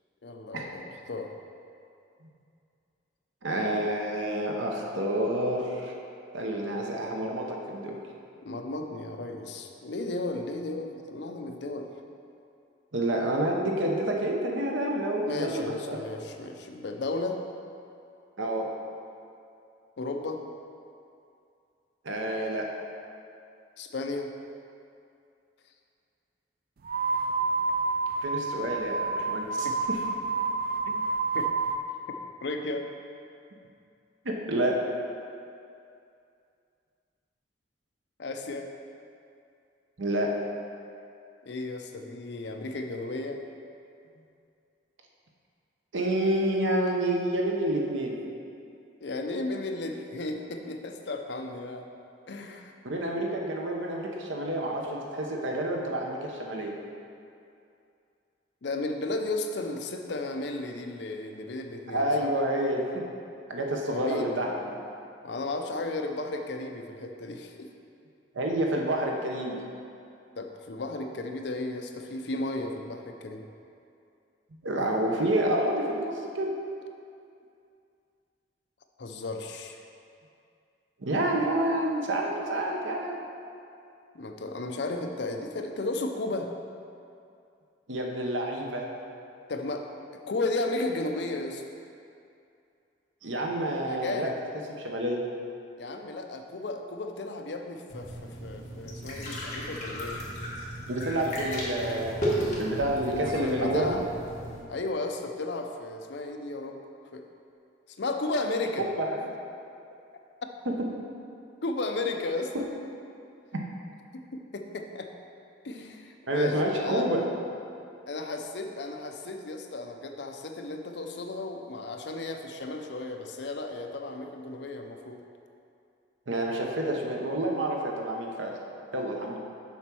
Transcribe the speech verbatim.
يلا اختار. آه، اختار. استنى، انا عايز همرمطك في الدول. مرمطني يا ريس، ليه دول ليه دول طلعنا من الدول. لا، انا اديك اديتك انت فيها دولة ماشي ويلا ماشي تختار. ماشي ماشي دولة. اهو. أوروبا. آه لا. إسبانيا. فين السؤال يا باشمهندس؟ أفريقيا. لا. آسيا. لا. إيه يا اسطى، دي أمريكا الجنوبية. إيه يعني يا بين الاتنين. يعني إيه من الاتنين؟ يا اسطى ارحمني بقى. بين امريكا الجنوبيه وبين امريكا الشماليه، ما اعرفش تتحسب غالبا تبع امريكا الشماليه. ده من البلاد يا اسطى الستة مللي دي اللي, اللي بين الاتنين صح؟ ايوه، هي دي. الحاجات الصغيره اللي جميل. تحت دي. أنا ما أعرفش حاجة غير البحر الكاريبي في الحتة دي. هي في البحر الكاريبي. طب في البحر الكاريبي ده إيه يا اسطى، في في مية في البحر الكاريبي؟ وفي اراضي في النص كده. متهزرش. يعني هو ساعات ساعات يعني. ما ت- انا مش عارف انت انت انت تقصد كوبا. يا ابن اللعيبه. طب ما كوبا دي امريكا الجنوبيه يا اسطى. يا عم. يا لا، جاهل. تتحسب شماليه. يا عم لا، كوبا كوبا بتلعب يا ابني في في في, في اسمها ايه دي، في امريكا الجنوبيه. بتلعب في ال- في البتاع الكاس اللي بيلعبوها. بتلعب. ايوه يا اسطى بتلعب في اسمها ايه دي يا رب، في اسمها كوبا امريكا. كوبا. كوبا امريكا يا اسطى. ما ماشي اسمهاش انا. كوبا. انا حسيت انا حسيت يا اسطى، انا بجد حسيت اللي انت تقصدها وما- عشان هي في الشمال شويه، بس هي لا، هي تبع امريكا الجنوبيه المفروض. انا مشفتها شويه والله، ما اعرف هي تبع مين فعلا. يلا الحمد لله.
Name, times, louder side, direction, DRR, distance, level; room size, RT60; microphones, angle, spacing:
voice 1, 0.2-1.3 8.4-11.9 15.3-17.4 20.0-20.4 23.8-24.3 29.6-29.8 30.9-31.0 31.3-31.5 32.4-32.8 38.2-38.7 41.4-43.4 49.0-51.9 52.3-52.7 58.6-62.3 63.9-64.4 65.2-67.7 70.4-73.4 79.0-79.8 84.1-86.5 89.5-89.9 90.3-91.6 93.9-94.3 95.8-100.2 103.1-104.1 104.7-106.8 107.1-107.2 108.0-108.9 111.6-112.7 114.3-115.1 115.6-117.1 118.1-125.2, left 2 dB, 65° left, 4 dB, 0.6 m, -34 dB
voice 2, 3.4-5.9 6.3-8.0 12.9-16.0 18.4-18.7 22.0-22.6 28.2-30.0 34.2-34.8 40.0-40.3 45.9-48.2 52.8-56.7 61.9-63.0 63.5-64.8 68.3-69.6 74.5-76.5 81.0-83.1 87.9-88.9 93.2-94.3 94.8-95.2 100.9-104.0 109.0-109.3 110.6-110.7 116.3-117.2 126.3-128.5 128.9-129.4, right 1 dB, 90° right, 0 dB, 0.9 m, -29 dB
sound 1, 26.8-31.8, right 3 dB, 50° right, 0.3 m, -29 dB
sound 2, 97.9-104.6, equal, 40° left, 1.4 m, -34 dB
7.2 x 4.4 x 6.1 m, 2.5 s
head